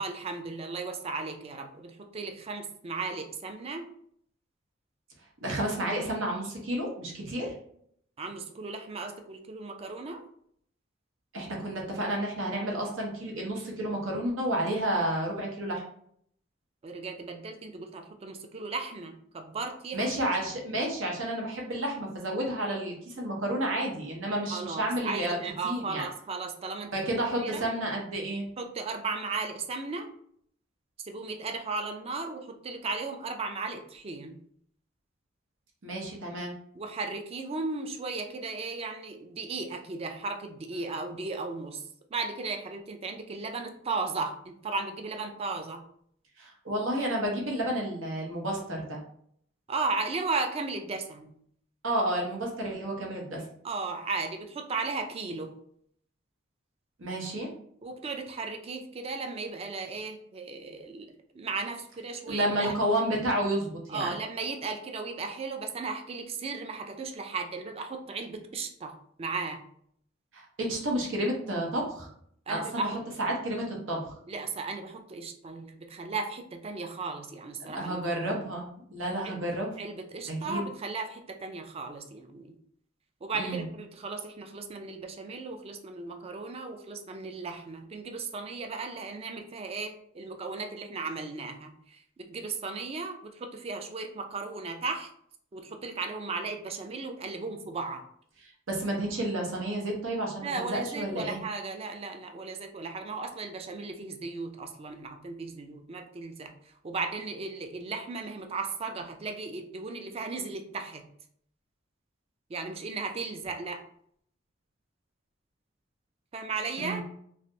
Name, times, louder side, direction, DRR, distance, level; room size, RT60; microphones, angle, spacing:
voice 1, 0.0-3.9 8.2-10.2 16.8-20.4 24.5-26.9 27.4-27.7 28.6-30.1 31.0-34.4 36.7-41.8 42.1-45.8 49.7-51.3 53.6-55.5 57.8-62.9 63.9-68.9 69.2-69.6 72.5-73.0 74.3-78.5 79.2-79.5 79.8-82.5 83.2-95.1 95.5-98.0 100.4-106.5 106.8-111.0 112.5-113.8 116.3-117.0, right 4 dB, 30° right, 5 dB, 0.4 m, -36 dB
voice 2, 5.4-7.5 11.3-15.8 19.9-25.4 25.6-26.1 26.9-28.5 35.8-36.5 46.4-49.0 51.8-53.4 57.0-57.5 62.3-64.1 70.3-72.1 72.5-72.9 73.2-74.1 77.6-79.7 80.3-80.6 83.3-83.6 98.7-101.4 116.8-117.0, right 1 dB, 85° right, -1 dB, 0.9 m, -31 dB
3.2 x 2.5 x 2.6 m, 0.66 s
head